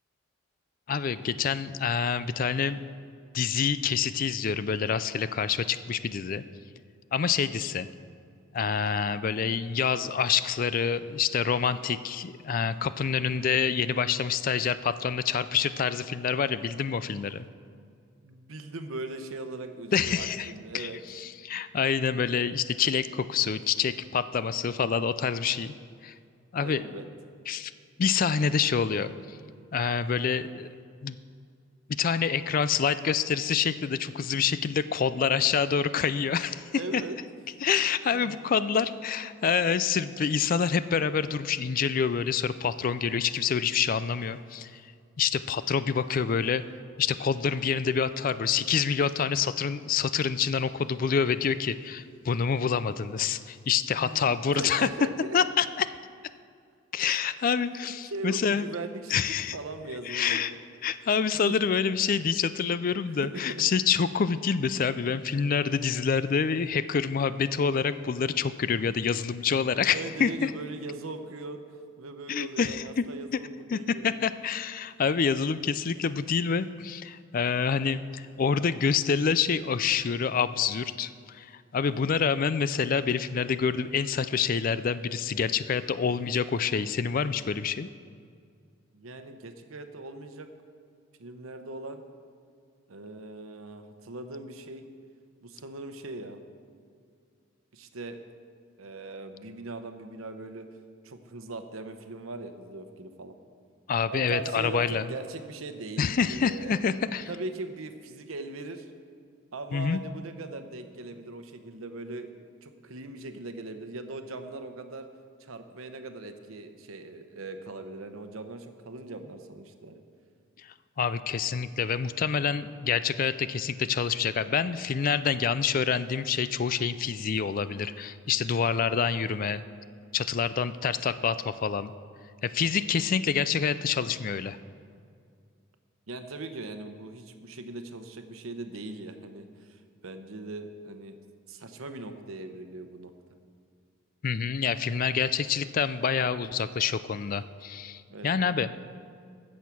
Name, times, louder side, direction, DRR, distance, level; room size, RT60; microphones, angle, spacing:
voice 1, 0.9-2.8 3.3-6.4 7.1-7.9 8.5-17.5 19.9-25.7 26.0-26.1 26.5-26.8 27.5-27.7 28.0-29.4 29.7-30.7 31.0-31.2 32.0-37.0 37.6-44.8 45.2-46.6 47.0-54.9 55.3-55.9 56.9-58.6 59.1-59.6 60.1-60.5 60.8-70.5 72.3-73.0 73.3-73.4 73.7-87.9 103.9-105.0 106.0-107.3 109.7-110.0 121.0-129.6 130.1-131.9 132.4-134.6 144.2-148.7, left 6 dB, 40° left, 15 dB, 0.3 m, -27 dB
voice 2, 18.2-21.0 26.6-27.0 36.7-37.1 38.1-38.4 53.9-55.4 57.7-60.6 61.5-61.6 63.1-63.6 69.9-71.6 72.0-74.1 88.9-90.5 91.2-92.0 92.9-94.9 95.4-96.4 97.7-98.2 98.8-100.7 101.0-103.4 104.1-106.8 107.3-108.9 109.5-115.1 115.4-120.0 136.1-141.2 141.5-143.1 148.1-148.3, right 2 dB, 90° right, 8 dB, 0.9 m, -40 dB
15.0 x 6.4 x 6.0 m, 2.2 s
head